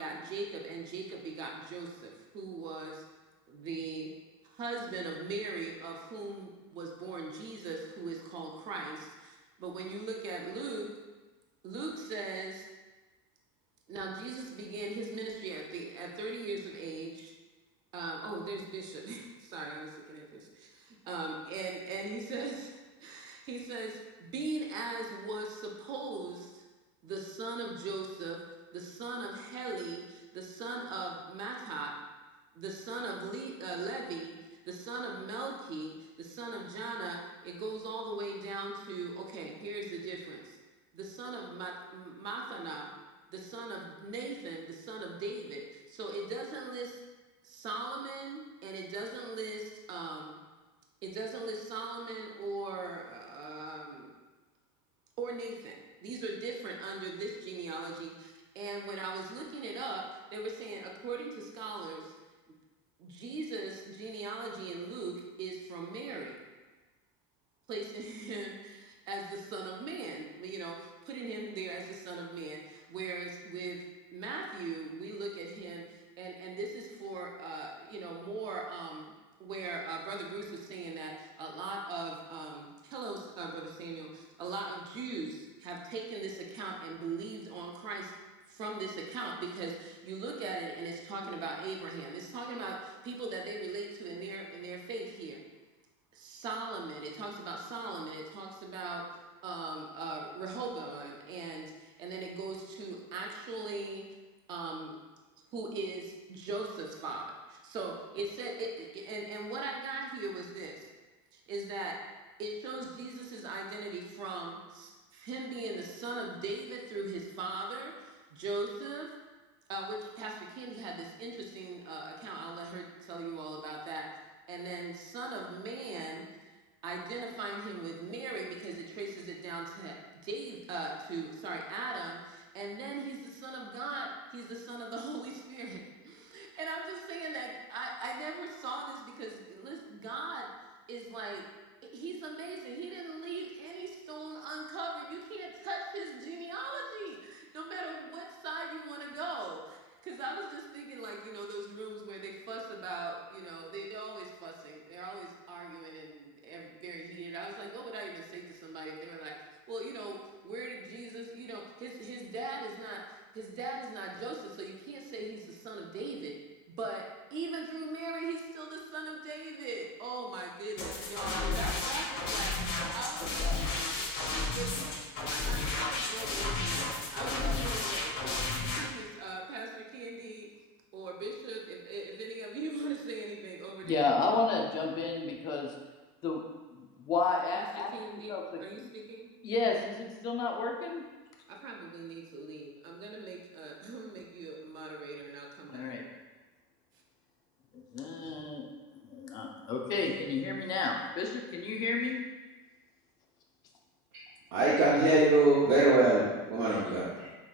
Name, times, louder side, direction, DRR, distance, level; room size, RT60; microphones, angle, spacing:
voice 1, 0.0-3.0 3.5-4.1 4.4-10.9 11.6-12.7 13.9-17.3 17.9-26.6 27.0-28.4 28.7-31.9 32.6-34.3 34.7-40.6 40.9-42.9 43.3-47.0 47.4-50.4 51.0-54.1 55.2-60.0 60.3-62.1 63.0-66.4 67.7-73.8 74.1-79.1 79.4-88.1 88.5-95.4 96.1-99.1 99.4-104.1 104.5-105.0 105.5-110.9 111.3-112.0 112.4-119.1 119.7-124.1 124.5-126.3 126.8-140.5 140.9-141.5 141.8-159.4 159.7-166.4 166.7-174.1 174.5-174.7 175.3-180.5 180.9-184.2 187.5-187.7 187.9-188.3 188.6-189.3 191.5-195.9, right 3 dB, 35° right, 1 dB, 0.5 m, -40 dB
sound 1, 170.8-178.8, left 3 dB, 65° left, 1.2 m, -33 dB
voice 2, 183.8-185.7 186.2-186.4 186.7-188.9 189.4-191.0 195.7-196.1 197.7-198.6 199.0-202.2 206.7-207.0, left 4 dB, 30° left, 1 dB, 0.5 m, -32 dB
voice 3, 204.5-207.3, right 2 dB, 60° right, -6 dB, 0.8 m, -24 dB
5.6 x 3.1 x 2.4 m, 1.2 s
supercardioid pair, 160°, 12 cm